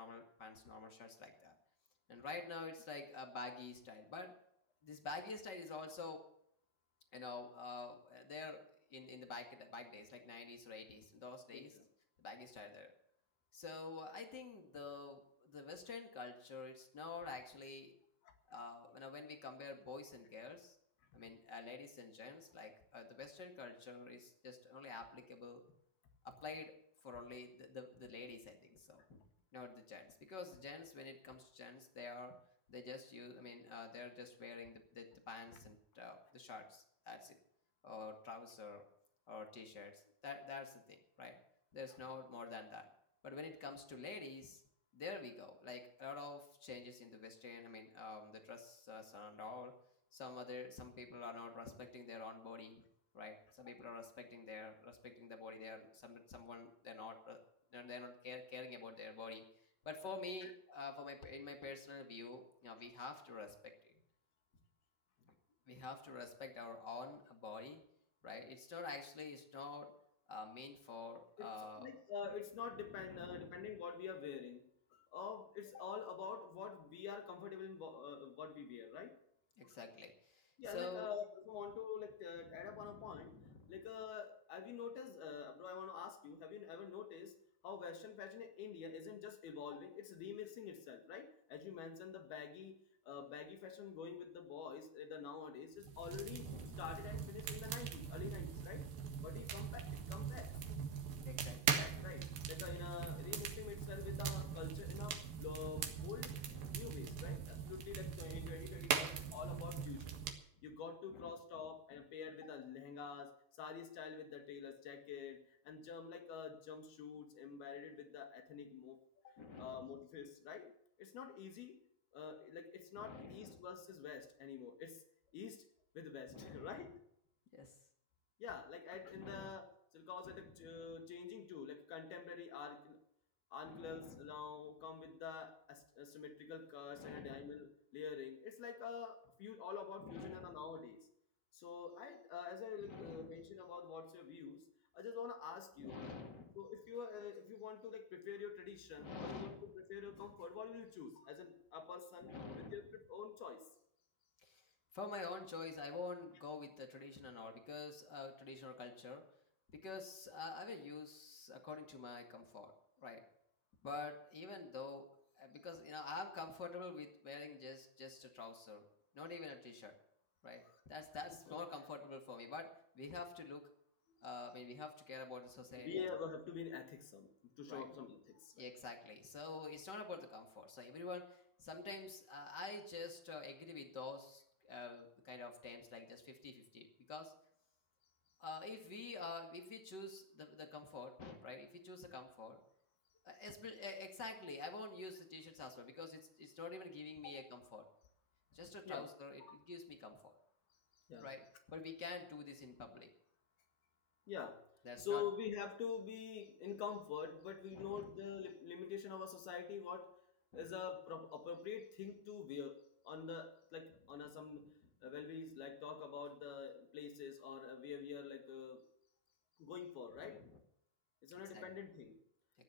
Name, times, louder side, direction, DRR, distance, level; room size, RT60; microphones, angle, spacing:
voice 1, 0.0-1.6 2.1-4.3 4.8-6.2 7.1-8.6 8.9-11.8 12.2-12.9 13.5-17.9 18.5-20.8 21.1-25.6 26.2-26.7 27.0-29.2 29.5-32.4 32.7-37.4 37.8-38.9 39.3-41.4 41.7-42.9 43.2-44.6 44.9-49.7 50.1-52.8 53.1-57.4 57.7-59.4 59.8-63.9 65.7-67.8 68.2-69.9 70.3-71.9 73.0-73.5 79.6-81.1 82.7-83.8 96.4-96.8 101.2-102.1 106.5-107.3 111.1-111.3 119.4-119.8 123.0-123.6 126.3-126.9 127.5-127.7 129.1-129.5 130.2-130.8 133.7-134.2 137.0-137.5 140.0-140.5 142.8-143.4 145.8-146.6 149.0-149.7 150.1-150.3 152.2-152.8 154.4-154.7 154.9-159.2 159.7-162.7 163.0-163.2 163.8-165.1 165.4-168.8 169.1-169.9 170.4-173.7 174.2-176.1 177.6-177.8 178.6-187.3 188.4-192.6 193.2-197.9 198.5-200.3 201.2-203.1 204.8-205.2 207.7-208.1 210.5-210.6 220.2-220.5 221.3-221.7, left 4 dB, 35° left, 5 dB, 2.0 m, -49 dB
voice 2, 11.5-11.9 17.2-17.3 18.3-18.4 21.2-21.3 60.4-60.5 71.4-79.1 80.6-83.3 83.7-87.3 87.6-92.8 93.1-96.5 96.8-98.9 99.2-100.5 101.8-106.3 106.7-110.2 110.6-120.7 121.0-121.8 122.1-125.0 125.3-125.7 126.0-127.0 128.4-133.0 133.5-141.0 141.5-144.7 144.9-146.0 146.6-152.3 152.6-153.7 171.3-171.6 174.1-174.2 175.8-178.7 197.2-197.4 198.9-199.1 199.5-199.6 201.1-201.3 204.3-204.6 205.0-210.1 210.5-212.8 213.0-214.7 215.0-218.8 219.6-220.4 221.2-222.2, left 7 dB, 80° left, 6 dB, 3.8 m, -48 dB
sound 1, 95.8-110.3, right 7 dB, 70° right, 3.3 m, -42 dB
15.5 x 10.5 x 6.8 m, 0.72 s
omnidirectional pair, 4.4 m